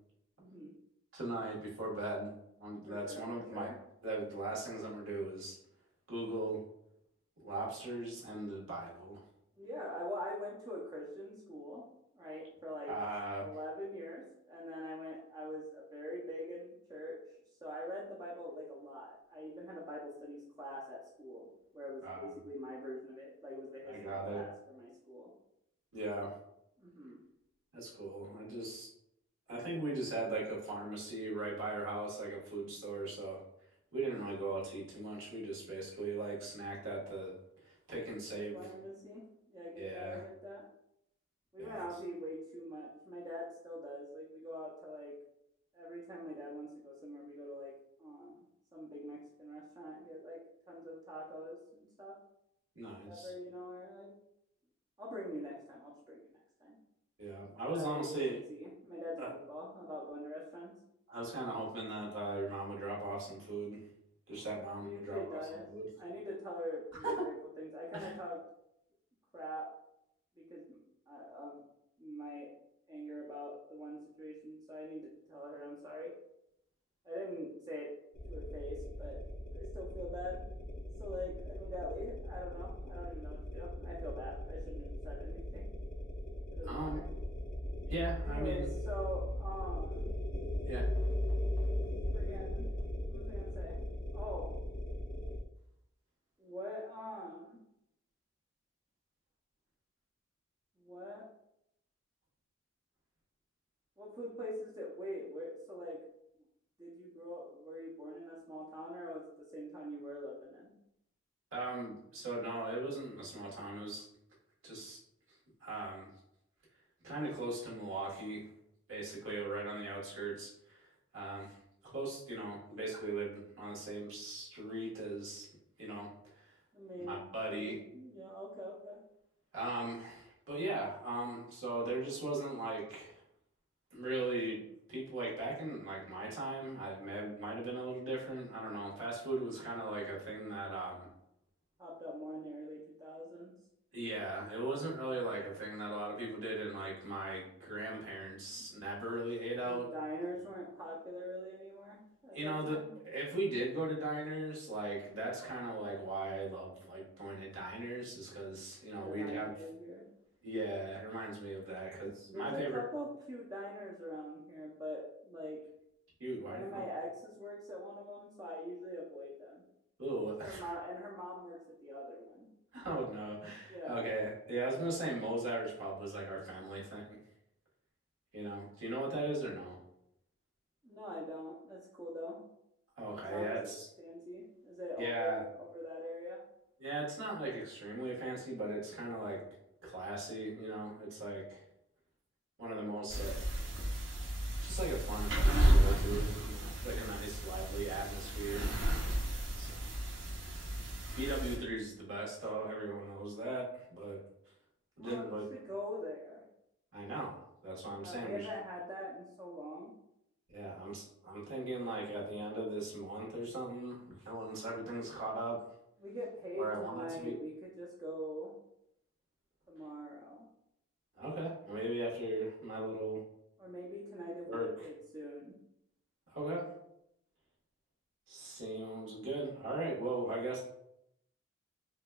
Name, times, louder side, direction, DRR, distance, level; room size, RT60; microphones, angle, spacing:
voice 1, 0.4-0.7 2.8-3.7 9.6-11.9 12.1-12.9 13.4-17.2 17.6-25.3 26.8-27.2 38.3-40.7 41.5-45.2 45.7-48.5 48.7-50.4 50.7-52.2 53.1-54.1 55.0-56.3 56.6-56.8 57.7-60.7 64.8-65.7 65.9-68.4 69.3-69.7 70.4-70.8 71.1-71.6 72.0-72.5 72.9-76.1 77.0-77.9 78.3-79.2 79.5-80.4 81.0-85.7 86.5-87.0 88.2-90.1 92.1-92.7 93.1-93.8 94.1-94.6 96.4-97.6 100.8-101.3 104.0-106.0 106.8-110.7 126.7-129.0 141.8-143.5 148.5-148.6 149.6-152.9 159.0-160.0 162.2-165.6 166.5-169.6 170.4-172.5 173.7-174.0 180.8-182.4 183.1-183.7 184.0-186.4 205.0-206.4 208.0-209.9 216.0-218.5 219.7-220.5 223.6-225.6, equal, 20° right, -3 dB, 0.5 m, -44 dB
voice 2, 1.1-3.7 4.0-5.6 6.1-6.6 7.4-9.2 12.9-13.5 22.0-22.3 23.9-24.4 25.9-26.4 27.7-28.9 29.5-33.4 33.9-37.3 37.6-38.7 39.8-40.2 41.6-41.9 52.7-53.3 57.2-58.4 59.2-59.3 61.1-63.8 64.3-65.4 65.7-65.9 67.0-67.2 67.9-68.2 86.7-87.0 87.9-88.7 90.6-90.9 111.5-114.0 114.6-115.0 115.6-116.1 117.0-118.5 118.9-121.5 121.8-125.5 125.8-126.6 127.0-127.8 129.5-133.2 133.9-134.6 134.9-141.1 143.9-149.9 152.3-159.5 160.4-162.8 166.2-166.8 170.0-170.7 172.7-177.2 178.3-179.8 183.0-183.9 185.0-185.4 186.8-189.4 189.8-191.6 192.6-193.7 194.3-198.7 199.5-200.2 201.2-204.2 205.0-205.4 206.9-208.5 210.5-215.6 216.6-217.3 221.2-223.2 224.5-224.9 226.3-226.7 228.3-230.6, right 2 dB, 85° right, -6 dB, 1.3 m, -39 dB
sound 1, 78.1-95.4, left 1 dB, 40° left, 0.5 m, -38 dB
sound 2, 193.1-201.6, right 1 dB, 65° right, 0.7 m, -32 dB
4.7 x 2.2 x 2.3 m, 0.76 s
head